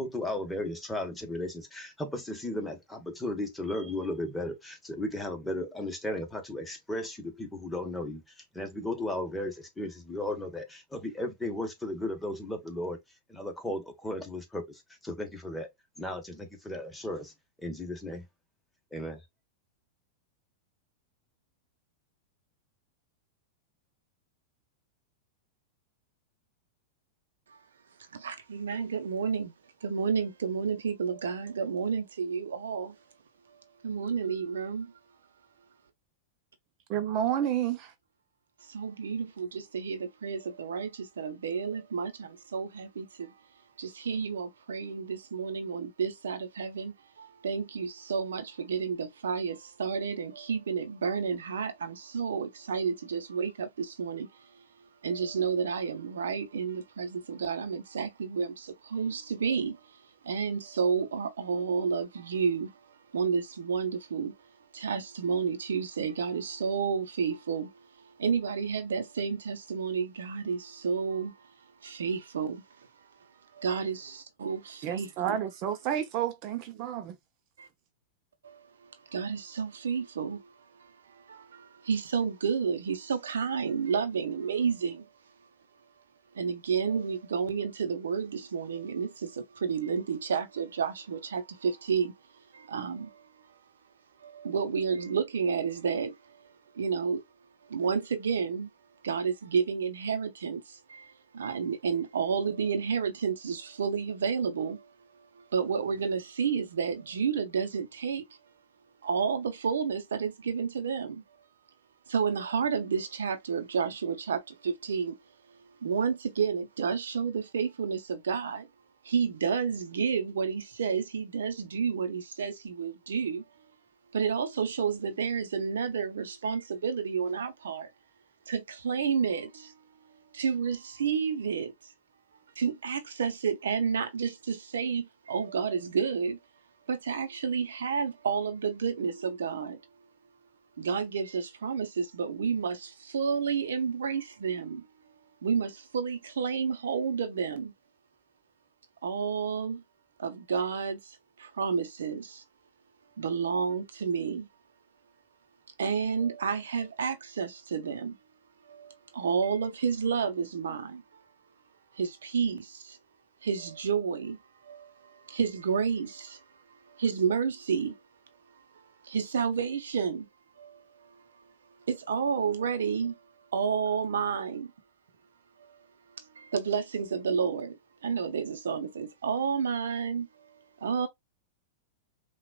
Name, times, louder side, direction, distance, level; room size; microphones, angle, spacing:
voice 1, 0.0-13.0 13.3-15.7 16.0-17.3 17.6-18.2 18.9-19.2, left 1 dB, 10° left, 1.2 m, -35 dB
voice 2, 28.1-29.5 29.8-32.9 33.8-34.9 38.6-43.3 43.8-54.3 55.0-60.0 60.2-62.7 63.1-64.3 64.7-67.7 68.2-71.5 71.8-72.6 73.5-75.4 77.6-77.7 79.1-80.5 80.8-85.1 86.3-92.1 92.5-93.2 94.2-96.1 96.7-97.2 97.7-98.7 99.0-104.9 105.4-108.3 109.0-111.2 112.1-115.2 115.8-118.7 119.0-123.4 124.1-127.9 128.5-129.7 130.3-131.9 132.6-136.4 136.9-139.8 140.8-144.9 145.4-147.7 149.0-149.8 150.2-152.4 153.2-154.5 155.8-158.2 158.7-161.0 161.9-163.0 163.4-164.4 164.6-166.4 166.9-168.0 168.6-170.3 170.6-170.8 171.9-173.2 173.5-174.7 176.4-180.3 180.8-181.1, right 6 dB, 80° right, 0.7 m, -30 dB
voice 3, 36.9-37.9 74.8-77.1, right 10 dB, 45° right, 0.6 m, -30 dB
5.7 x 2.4 x 2.3 m
hypercardioid pair, 105°, 0 cm